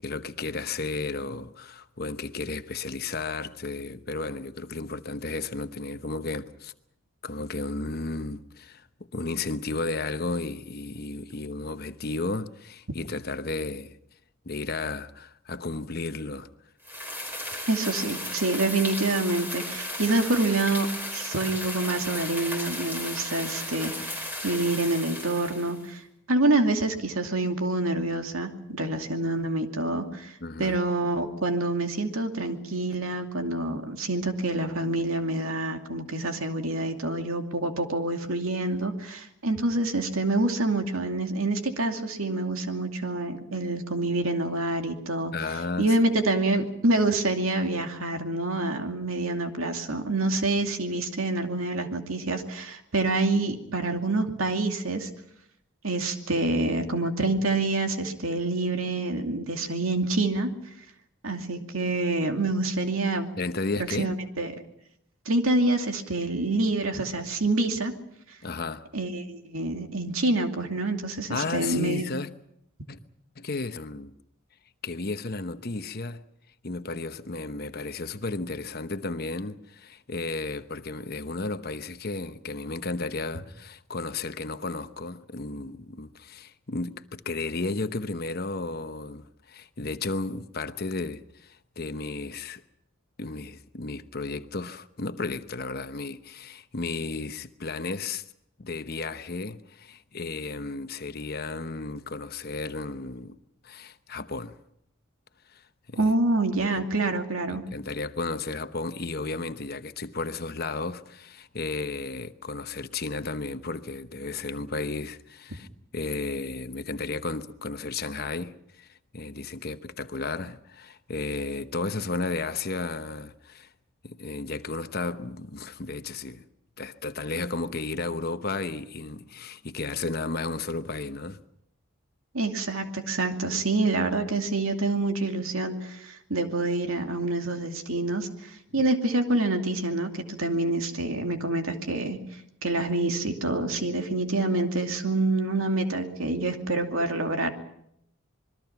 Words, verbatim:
qué es lo que quieres hacer o, o en qué quieres especializarte. Pero bueno, yo creo que lo importante es eso, ¿no? Tener como que, como que un, un incentivo de algo y, y- y un objetivo y tratar de, de ir a, a cumplirlo. Eso sí, sí, definitivamente. Y no, por mi lado, soy un poco más hogareña, me gusta este, vivir en el entorno. Algunas veces quizás soy un poco nerviosa relacionándome y todo, Ujú. pero cuando me siento tranquila, cuando siento que la familia me da como que esa seguridad y todo, yo poco a poco voy fluyendo. Entonces, este, me gusta mucho. En, es- en este caso sí, me gusta mucho el, el convivir en hogar y todo. Ah, Y sí. obviamente también me gustaría viajar, ¿no? A mediano plazo. No sé si viste en alguna de las noticias, pero hay para algunos países, este, como treinta días, este, libre de estadía en China. Así que me gustaría ¿treinta días qué? próximamente treinta días, este, libres, o sea, sin visa, Ajá. eh, en China, pues, ¿no? Entonces, Ah, este, sí, me, ¿sabes qué? Mm, Que vi eso en las noticias y me pareció, me, me pareció súper interesante también, eh, porque es uno de los países que, que a mí me encantaría conocer, que no conozco. Mm, mm, Creería yo que primero, de hecho, parte de, de mis, mis, mis proyectos, no proyectos, la verdad, mi- mis planes de viaje eh, serían conocer mm, Japón. oh, ya, claro, Me claro. encantaría conocer Japón y obviamente ya que estoy por esos lados, eh, conocer China también porque debe ser un país, eh, me encantaría con- conocer Shanghái, eh, dicen que es espectacular. Eh, toda esa zona de Asia, eh, ya que uno está, de hecho, sí, está, está tan lejos como que ir a Europa y, y- y quedarse nada más en un solo país, ¿no? Exacto, exacto. Sí, la verdad que sí, yo tengo mucha ilusión de poder ir a, a uno de esos destinos y en especial con la noticia, ¿no? Que tú también este, me comentas que, que la has visto y todo. Sí, definitivamente es un- una meta que yo espero poder lograr.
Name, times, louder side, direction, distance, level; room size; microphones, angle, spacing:
voice 1, 0.0-6.7 7.2-8.9 9.1-14.0 14.4-16.5 30.4-30.8 45.3-46.0 63.4-64.1 68.4-68.9 71.3-72.3 72.9-73.0 73.4-74.1 74.8-76.2 76.6-92.6 93.2-98.2 98.6-103.4 103.6-104.6 105.5-105.6 105.9-106.1 106.7-106.8 107.5-115.7 115.9-118.9 119.1-123.7 124.0-126.4 126.8-131.4 138.7-138.9, left 3 dB, 50° left, 1.0 m, -33 dB
sound 1, 16.8-25.9, left 1 dB, 10° right, 4.5 m, -35 dB
voice 2, 17.7-20.9 21.1-26.0 26.3-30.3 30.6-45.3 45.8-55.1 55.8-60.5 61.2-63.3 63.9-64.5 65.3-67.9 68.9-72.0 106.0-107.6 132.3-142.2 142.6-147.5, right 2 dB, 90° right, 2.6 m, -27 dB
26.5 x 21.5 x 5.9 m
head